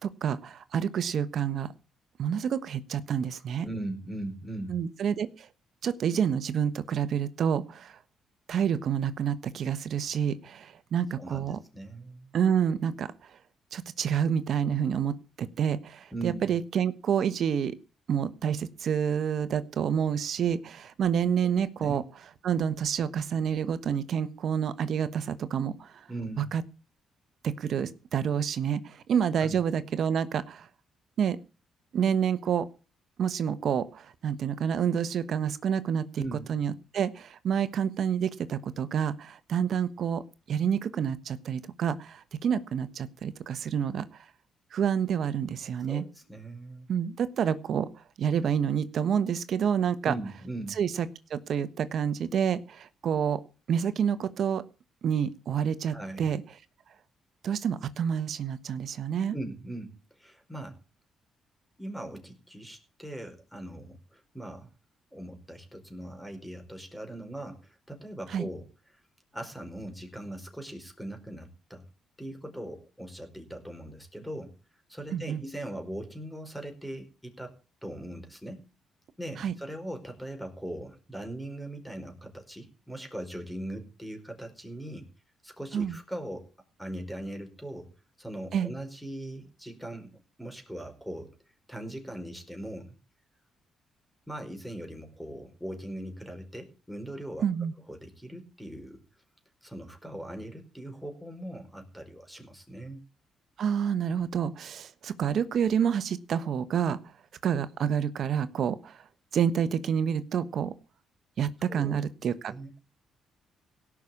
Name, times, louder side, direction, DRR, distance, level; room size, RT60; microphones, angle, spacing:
voice 1, 0.0-1.7 2.2-3.6 4.7-5.5 5.8-8.0 8.5-11.6 12.3-13.3 13.7-17.8 18.1-22.0 22.4-26.1 26.4-26.6 27.4-30.7 31.2-31.4 31.9-32.7 33.2-40.2 40.5-44.2 44.7-46.0 46.9-47.9 48.2-50.1 50.8-53.4 53.7-54.6 55.0-56.4 57.4-59.3 68.3-68.5 75.1-75.4 79.4-79.5 85.7-86.0 88.5-88.7 97.4-97.7 103.6-107.0 107.4-109.0 109.3-110.7 111.4-112.5, right 8 dB, 60° right, 14 dB, 1.2 m, -28 dB
voice 2, 3.6-4.8 11.2-12.3 16.1-16.5 21.8-22.0 26.1-26.5 29.4-29.6 36.2-36.5 45.8-46.9 50.0-50.8 55.9-56.3 59.3-60.8 61.8-64.7 65.1-69.0 69.3-71.8 72.2-74.5 74.9-77.5 77.8-78.6 79.2-85.1 85.4-86.5 86.8-87.9 88.2-90.1 90.4-91.4 91.7-92.9 94.3-97.4 97.9-99.0 99.6-103.0 111.7-112.0 112.4-112.7, right 1 dB, ahead, 5 dB, 4.8 m, -40 dB
17.5 x 6.1 x 8.5 m, 0.34 s
cardioid pair, 90°, 0 cm